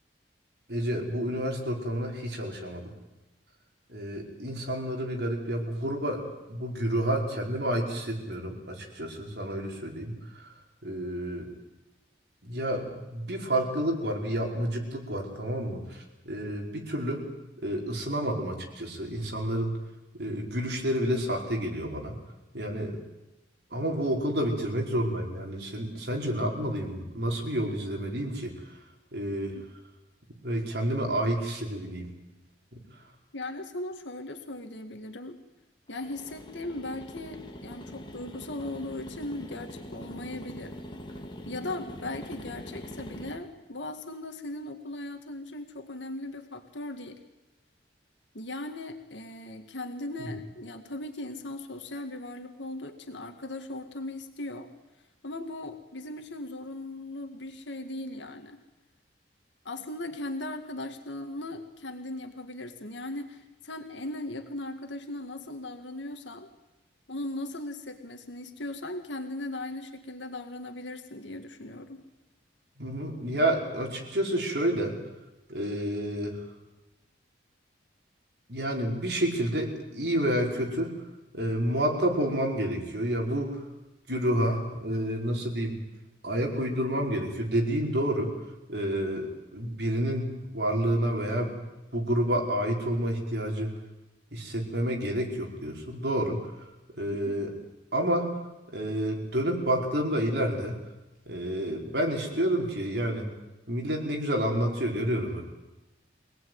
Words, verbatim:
Ece, bu üniversite ortamına hiç alışamadım. Ee, insanları bir garip ya, bu gruba, bu güruha kendime ait hissetmiyorum açıkçası, sana öyle söyleyeyim. Ee, Ya, bir farklılık var, bir yapmacıklık var, tamam mı? Ee, bir türlü e, ısınamadım açıkçası. İnsanların e, gülüşleri bile sahte geliyor bana. Yani ama bu okulda bitirmek zorundayım. Yani sen, sence ne yapmalıyım? Nasıl bir yol izlemeliyim ki? Ee, Ve kendime ait hissedebileyim. Yani sana şöyle söyleyebilirim. Yani hissettiğim belki yani çok duygusal olduğu için gerçek olmayabilir. Ya da belki gerçekse bile bu aslında senin okul hayatın için çok önemli bir faktör değil. Yani e, kendine ya tabii ki insan sosyal bir varlık olduğu için arkadaş ortamı istiyor. Ama bu bizim için zorunlu bir şey değil yani. Aslında kendi arkadaşlığını kendin yapabilirsin. Yani sen en yakın arkadaşına nasıl davranıyorsan, onun nasıl hissetmesini istiyorsan kendine de aynı şekilde davranabilirsin diye düşünüyorum. Hı hı. Ya açıkçası şöyle, eee, yani bir şekilde iyi veya kötü eee, muhatap olmam gerekiyor. Ya bu güruha eee, nasıl diyeyim, ayak uydurmam gerekiyor. Dediğin doğru. Eee, birinin varlığına veya bu gruba ait olma ihtiyacı hissetmeme gerek yok diyorsun. Doğru. Eee, Ama eee, dönüp baktığımda ileride eee, ben istiyorum ki yani millet ne güzel anlatıyor, görüyorum.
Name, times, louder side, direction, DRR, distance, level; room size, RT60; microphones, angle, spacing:
voice 1, 0.7-2.9 3.9-6.2 6.5-10.1 10.8-11.5 12.4-17.2 17.6-19.7 20.2-22.1 22.5-23.0 23.7-28.5 29.1-29.5 30.4-32.1 50.2-50.3 72.8-75.0 75.5-76.4 78.5-81.0 81.3-83.6 84.1-85.7 86.2-88.3 88.7-91.5 91.9-93.7 94.3-96.4 97.0-97.5 97.9-98.3 98.7-100.7 101.3-103.3 103.7-105.4, right 1 dB, 60° right, 1 dB, 5.1 m, -29 dB
voice 2, 33.3-35.4 35.9-40.7 41.5-47.2 48.3-54.7 55.2-58.6 59.7-66.5 67.1-72.0 84.1-84.4 97.0-97.4, left 2 dB, 80° left, 6 dB, 1.9 m, -38 dB
sound 1, 35.9-43.4, equal, 25° left, 2.4 m, -43 dB
25.0 x 18.5 x 9.5 m, 1.0 s
head